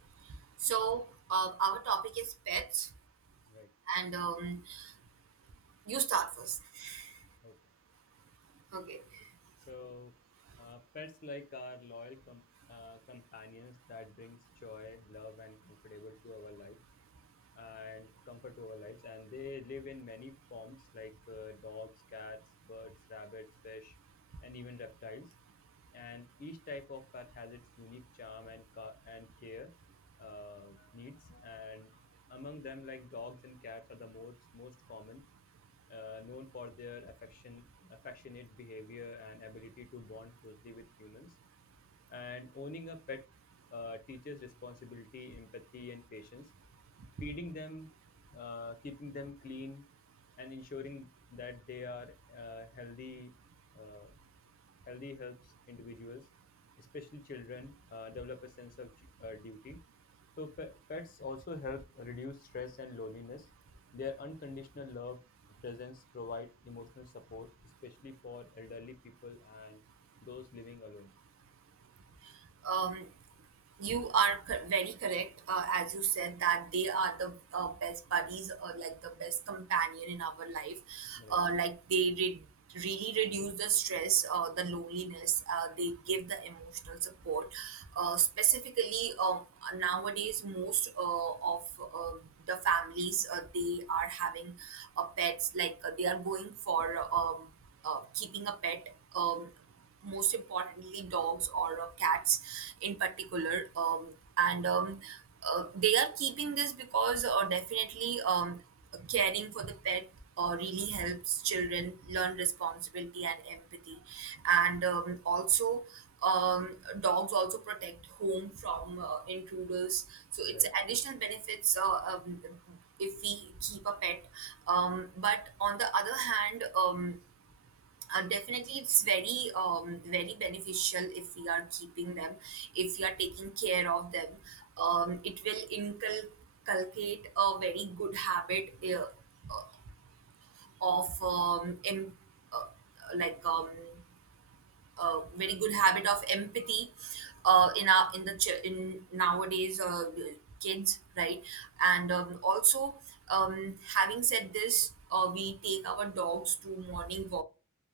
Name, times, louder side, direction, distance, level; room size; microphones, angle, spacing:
voice 1, 0.6-1.0 1.3-2.9 3.9-4.9 5.9-7.0 8.7-9.0 72.6-73.1 73.8-82.4 82.7-92.2 92.5-97.5 97.8-98.8 99.1-99.5 100.0-105.2 105.4-108.6 109.1-110.0 110.4-113.6 113.9-115.8 116.2-120.0 120.4-122.4 123.0-127.2 128.1-136.3 136.7-139.1 139.4-139.7 140.8-142.1 142.5-142.7 143.0-143.9 145.0-150.3 150.6-152.9 153.3-157.4, right 6 dB, 65° right, 0.4 m, -32 dB
voice 2, 9.7-10.1 10.6-12.4 12.7-16.8 17.6-23.9 24.4-25.3 25.9-29.7 30.2-32.0 32.3-35.2 35.9-41.3 42.1-43.3 43.7-46.5 47.2-47.9 48.3-49.8 50.4-53.3 53.7-54.2 54.8-56.2 56.8-59.8 60.4-63.5 63.9-65.2 65.6-67.5 67.8-69.8 70.2-71.1 81.1-81.4 120.5-120.7 145.4-145.6 146.6-147.1 147.3-147.4, left 3 dB, 40° left, 0.4 m, -46 dB
2.3 x 2.1 x 3.0 m
head